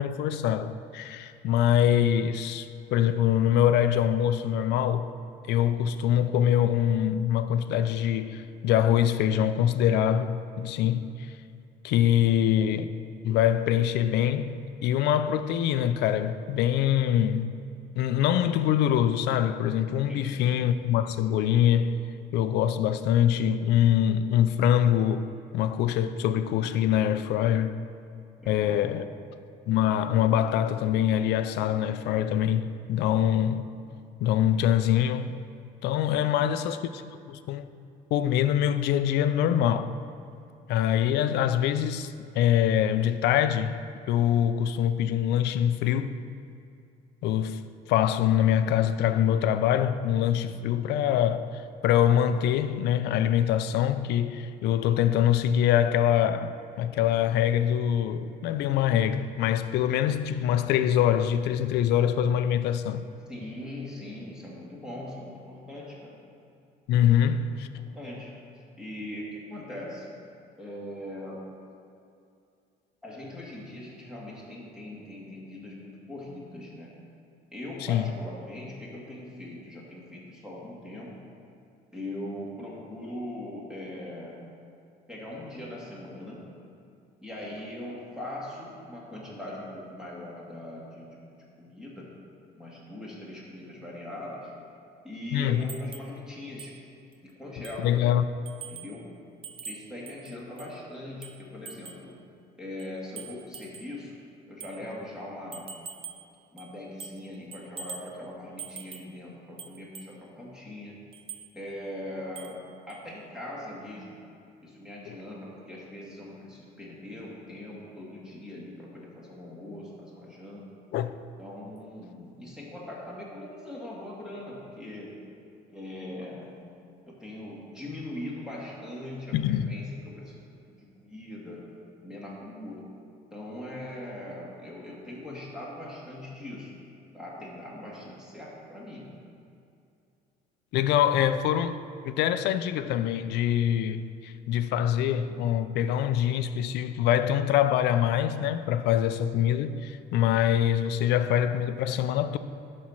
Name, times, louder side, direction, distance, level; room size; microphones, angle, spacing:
voice 1, 0.0-5.1 5.5-11.3 11.8-12.9 13.2-17.5 18.0-21.9 22.3-27.8 28.5-29.0 29.7-33.7 34.2-35.4 35.8-37.0 37.3-37.7 38.1-40.0 40.7-43.8 44.1-46.2 47.2-63.0 66.9-67.7 77.9-78.0 95.3-95.6 97.8-98.2 115.1-115.2 120.9-121.1 129.3-129.8 140.7-141.8 142.0-152.4, left 10 dB, 80° left, 0.4 m, -24 dB
voice 2, 20.1-20.6 28.4-28.9 50.5-50.6 63.3-66.2 67.2-67.3 67.7-68.3 68.8-70.1 70.6-71.4 73.0-76.9 77.5-81.1 81.9-84.4 85.1-86.5 87.2-91.2 91.6-92.1 92.6-94.5 95.0-96.7 97.2-97.9 98.7-99.1 99.6-102.2 102.6-104.1 104.5-105.7 106.5-111.0 111.5-114.2 114.6-120.6 121.4-125.2 125.7-126.5 127.1-130.4 130.7-131.6 132.0-132.9 133.3-136.7 137.1-139.1, left 1 dB, 5° right, 2.3 m, -41 dB
sound 1, 95.7-96.2 96.6-96.8 97.1-97.2 97.6-97.9 98.5-99.0 99.4-100.8 101.2-102.1 102.8-103.9 104.6-104.8 105.5-106.3 106.6-107.3 107.5-108.1 108.6-109.2 109.6-110.1 111.1-111.5 112.4-112.6 112.9-113.0, right 6 dB, 35° right, 0.5 m, -43 dB
11.0 x 4.3 x 6.0 m
cardioid pair, 110°, 17 cm